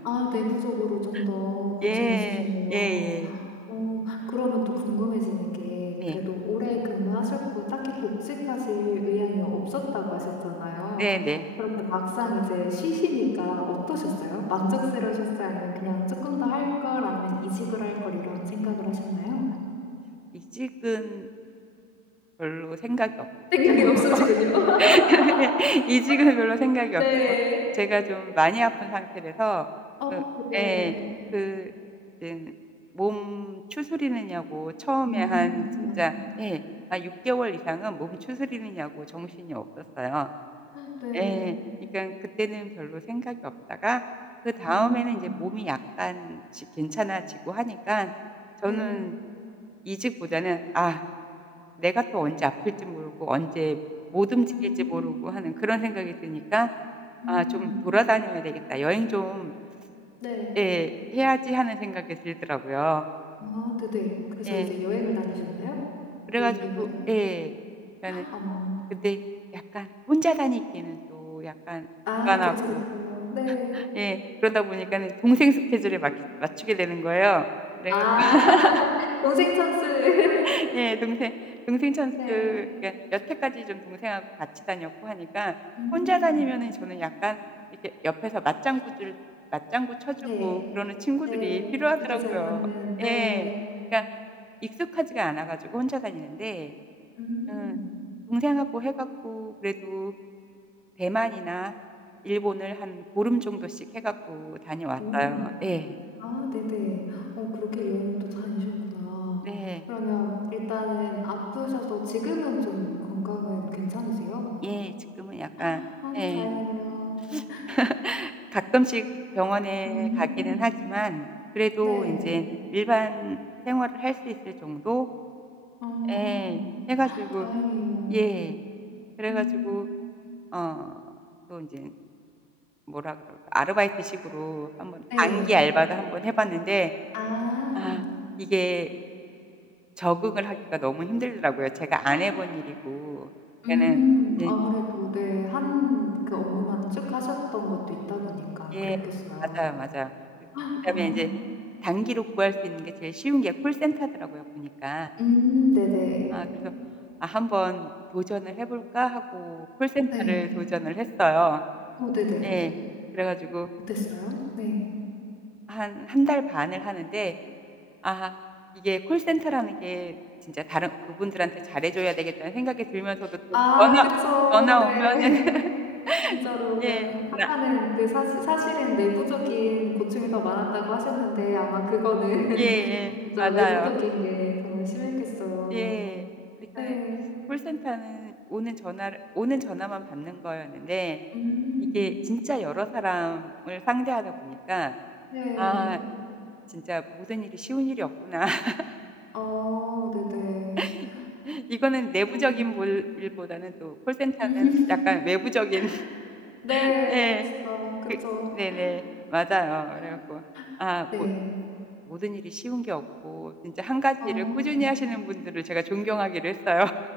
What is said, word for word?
아 내부적으로 좀 더 예. 고쳐주시는군요. 예예. 어 그러면 또 궁금해지는 게 네. 그래도 오래 근무하셨고 딱히 복직하실 의향이 없었다고 하셨잖아요. 네네. 그런데 막상 이제 쉬시니까 어떠셨어요? 만족스러우셨어요? 아니면 그냥 '쪼끔 더 할 걸.' 아니면 '이직을 할 걸.' 이런 생각을 하셨나요? 이직은 별로 생각이 생각이 없고 없으시군요. 이직은 별로 생각이 없고 네. 제가 좀 많이 아픈 상태라서 그 어 예 네. 그 는 몸 추스리느냐고 처음에 한 진짜 음. 예 한 육 개월 이상은 몸 추스리느냐고 정신이 없었어요. 예. 네. 그러니깐 그때는 별로 생각이 없다가 그다음에는 인제 음. 몸이 약간씩 괜찮아지고 하니깐 저는 네. 이직보다는 '아 내가 또 언제 아플지 모르고 언제 못 움직일지 모르고.' 음. 하는 그런 생각이 드니까 '아 좀 음. 돌아다녀야 되겠다. 여행 좀 네. 예 해야지.' 하는 생각이 들더라고요. 아 네네. 그래서 예. 이제 여행을 다니셨나요? 그래 몇 가지고 년을? 예 그러니까는 아. 근데 약간 혼자 다니기에는 또 약간 아 그쵸, 곤란하고 그쵸. 네. 예 그러다 보니까는 동생 스케줄에 맞 맞추게 되는 거예요. 그래 갖고 아 동생 찬스. 예 동생 동생 찬스 네. 그러니까 여태까지 좀 동생하고 같이 다녔고 하니까 혼자 음. 다니면은 저는 약간 이렇게 옆에서 맞장구 줄 맞장구 쳐 주고 네. 그러는 친구들이 네. 누가 잘 필요하더라고요. 맞는 예. 네. 그러니까 익숙하지가 않아 가지고 혼자 다니는데 음 음. 동생하고 해 갖고 그래도 대만이나 일본을 한 보름 정도씩 해 갖고 다녀왔어요. 오. 예. 아 네네. 어 그렇게 여행도 다니셨구나. 네. 그러면 일단은 아프셔도 지금은 좀 건강은 괜찮으세요? 예. 지금은 약간 아 예. 다행이네요. 가끔씩 병원에 가기는 음. 하지만 그래도 인제 네. 일반 생활을 할 수 있을 정도 예 어. 해 가지고 다행이에요. 예 그래 가지고 음. 어 또 인제 뭐라 그럴까 아르바이트식으로 한번 단기 네. 알바도 한번 해 봤는데 아 아. 이게 적응을 하기가 너무 힘들더라고요. 제가 안 해 본 일이고 그러니까는 음. 네. 아무래도 네 한 그 업무만 쭉 하셨던 것도 있다 보니까 예 맞아요, 그랬겠어요. 맞아요. 그 그다음에 인제 어. 단기로 구할 수 있는 게 제일 쉬운 게 콜센터더라고요 보니까. 음 아 네네. 그래서 '아 한번 도전을 해 볼까?' 하고 콜센터를 네. 도전을 했어요. 어 네네. 예. 그래 가지고 어땠어요? 네. 한 한 달 반을 하는데 '아 이게 콜센터라는 게 진짜 다른 그분들한테 잘해 줘야 되겠다.'는 생각이 들면서도 또 아 전화 그쵸. 전화 오면은 네. 진짜로 네. 네 나 아까는 그 사실 사실은 내부적인 고충이 더 많았다고 하셨는데 아마 그거는 예예. 진짜 맞아요. 외부적인 게 더 심했겠어요. 예. 그러니까는 네. 콜센터는 오는 전화를 오는 전화만 받는 거였는데 이게 음. 진짜 여러 사람을 상대하다 보니까 네. '아 진짜 모든 일이 쉬운 일이 없구나.' 어 네네. '이거는 내부적인 볼 일보다는 또 콜센터는 약간 외부적인' 네. 예. 진짜 그 그쵸. 네네. 맞아요. 그래 갖고 '아 모 네. 모든 일이 쉬운 게 없고 진짜 한 가지 일을 꾸준히 아. 하시는 분들을 제가 존경하기로 했어요.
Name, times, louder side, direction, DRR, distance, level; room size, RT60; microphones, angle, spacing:
voice 1, 0.0-3.4 3.7-11.1 11.6-19.5 23.5-25.4 26.1-26.2 27.0-27.6 30.0-31.1 35.1-36.0 36.2-36.3 40.7-41.5 44.7-45.3 48.7-49.0 54.5-54.9 57.2-57.8 60.2-60.5 63.4-64.1 64.4-65.8 66.4-66.9 68.1-68.8 72.1-73.8 77.9-78.9 79.2-80.6 82.1-82.5 85.8-86.3 90.2-90.5 91.3-91.7 92.0-93.6 97.2-97.9 105.0-105.5 106.2-109.4 109.9-114.5 115.6-115.8 116.0-117.2 117.5-117.6 119.9-120.6 121.8-122.3 125.8-126.7 127.0-128.2 129.3-129.7 135.1-135.5 137.1-138.1 142.1-142.3 143.6-149.7 150.5-151.3 155.2-156.3 160.1-160.3 162.0-162.5 163.9-164.8 173.5-174.0 174.2-175.4 176.3-182.7 183.2-186.0 186.8-187.2 191.3-192.1 195.3-196.0 199.3-201.3 202.3-202.6 204.4-204.8 205.7-205.9 206.6-207.4 207.6-208.9 209.9-210.1 210.5-210.7 211.1-211.4 214.2-214.8, left 3 dB, 85° left, -2 dB, 4.9 m, -27 dB
voice 2, 1.8-3.3 6.0-6.2 11.0-11.4 20.5-21.3 22.4-23.1 23.7-24.3 24.8-27.0 27.8-29.7 30.1-30.2 30.5-30.9 31.3-31.7 32.2-32.5 32.9-35.7 36.0-36.6 36.9-39.6 40.0-40.3 41.1-41.6 41.9-44.0 44.4-48.1 48.6-49.1 49.9-51.0 51.8-52.5 52.8-53.8 54.1-54.5 54.9-56.7 57.3-59.5 60.6-63.1 64.4-64.7 66.3-67.5 68.0-68.3 68.9-69.2 69.5-71.9 72.3-72.8 73.7-76.1 76.4-77.5 77.8-78.8 80.4-85.5 85.9-87.4 88.0-89.1 89.5-92.7 93.0-93.5 93.9-94.0 94.8-96.7 97.5-97.8 98.3-100.1 101.0-101.7 102.2-105.9 109.4-109.8 114.6-115.8 116.1-116.5 117.3-119.0 119.3-121.3 121.6-123.4 123.7-125.1 126.1-126.6 126.9-127.5 128.1-128.6 129.2-129.9 130.5-131.0 131.5-131.9 132.9-133.2 133.5-136.9 137.7-138.0 138.4-138.9 140.0-143.3 143.7-144.0 144.4-144.5 148.7-149.0 149.4-150.1 150.8-151.3 151.8-155.1 156.3-156.5 157.2-161.6 162.4-162.7 163.1-163.7 165.7-167.3 168.0-168.3 168.8-170.2 170.5-174.1 174.5-175.6 176.1-176.4 176.8-177.5 182.6-183.1 183.4-183.9 185.7-186.3 186.6-187.0 187.5-191.2 191.9-194.9 195.6-196.0 196.7-199.0 200.8-201.1 201.4-204.7 205.1-206.0 206.7-207.4 208.1-208.2 208.5-209.0 209.3-210.4 210.8-211.3 212.1-216.9, right 1 dB, ahead, 11 dB, 0.6 m, -27 dB
25.5 x 14.5 x 9.8 m, 2.9 s
supercardioid pair, 135°, 45 cm